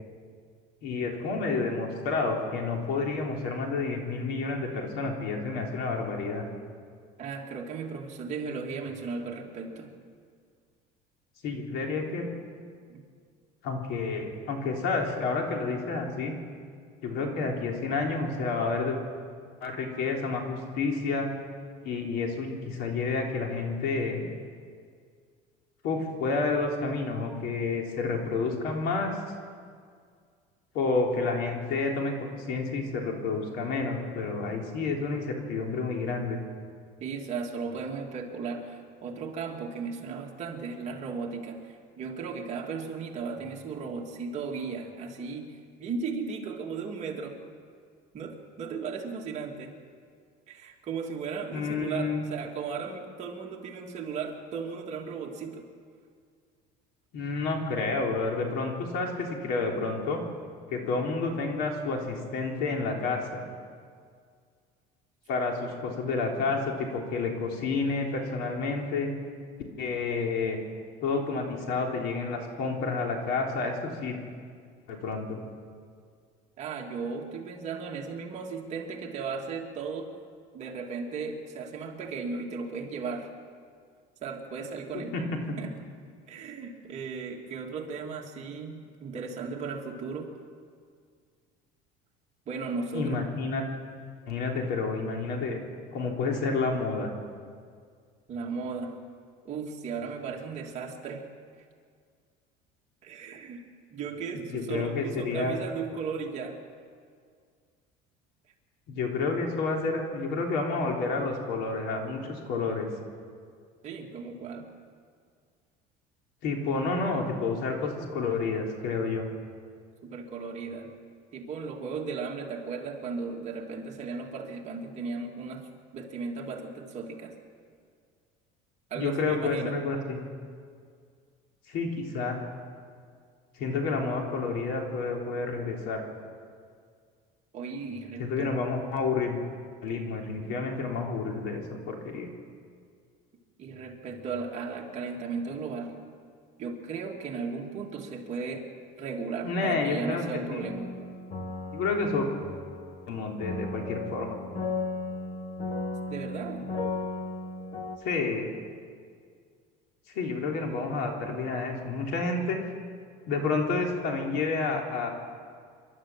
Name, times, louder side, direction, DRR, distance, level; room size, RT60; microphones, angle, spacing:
voice 1, 0.8-6.4 11.4-12.3 13.6-16.3 17.0-19.0 19.6-21.3 21.8-24.2 25.8-29.1 30.7-36.4 51.5-52.2 57.1-60.2 60.7-63.4 65.3-69.1 69.8-70.6 71.0-74.2 74.9-75.4 84.9-85.2 85.5-85.6 92.9-93.6 94.3-95.6 95.9-97.1 104.5-105.6 108.9-112.9 116.4-119.3 129.0-130.2 131.7-132.4 133.6-136.0 138.2-139.4 139.8-142.3 149.4-150.2 150.5-150.6 151.7-152.3 153.1-154.4 158.0-158.5 160.1-162.6 163.3-165.1, left 4 dB, 65° left, 1 dB, 3.6 m, -30 dB
voice 2, 7.2-9.9 12.9-13.0 37.0-47.4 48.1-49.7 50.5-55.6 76.6-80.1 80.5-83.3 84.2-85.1 85.6-85.7 86.3-90.3 92.5-93.2 98.3-99.0 99.4-101.2 103.0-103.6 103.9-106.6 113.8-114.6 120.0-120.9 121.3-125.7 125.9-127.4 128.9-129.8 137.5-138.5 143.6-146.0 146.6-148.7 149.0-150.9 156.1-156.7, right 5 dB, 40° right, 0 dB, 2.6 m, -36 dB
sound 1, 150.6-158.0, left 3 dB, 35° left, 1.6 m, -35 dB
27.5 x 12.5 x 7.5 m, 2.1 s
cardioid pair, 150°, 18 cm